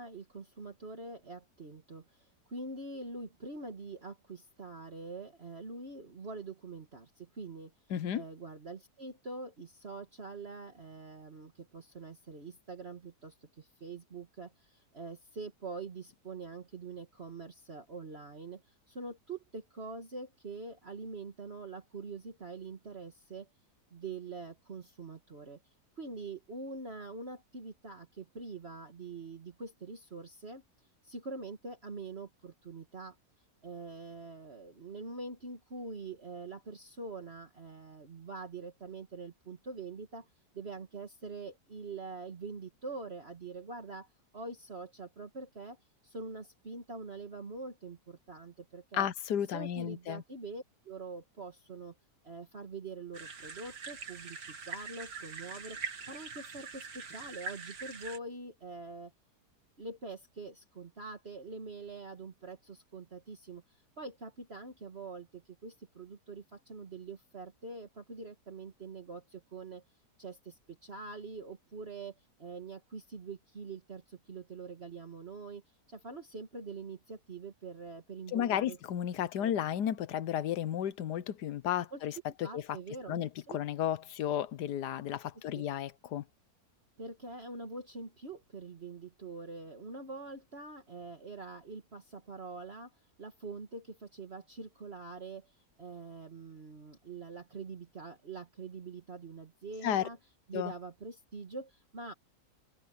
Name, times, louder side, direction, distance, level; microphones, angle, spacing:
voice 1, 0.0-7.7 8.1-23.5 23.9-25.6 26.0-30.6 31.0-33.2 33.6-40.3 40.5-44.1 44.3-45.8 46.0-49.1 49.5-51.9 52.2-55.8 56.1-59.1 59.8-69.8 70.2-75.6 75.9-78.8 79.2-79.5 81.9-82.0 82.3-83.6 85.3-85.7 87.0-92.9 93.2-100.2 100.5-102.1, right 3 dB, 40° right, 2.0 m, -44 dB
voice 2, 7.9-8.2 48.9-50.2 78.3-82.1 82.4-82.6 83.1-86.2 99.8-100.1 100.5-100.7, left 10 dB, 80° left, 1.4 m, -33 dB
sound 1, 53.1-58.2, right 5 dB, 90° right, 2.6 m, -43 dB
omnidirectional pair, 1.7 m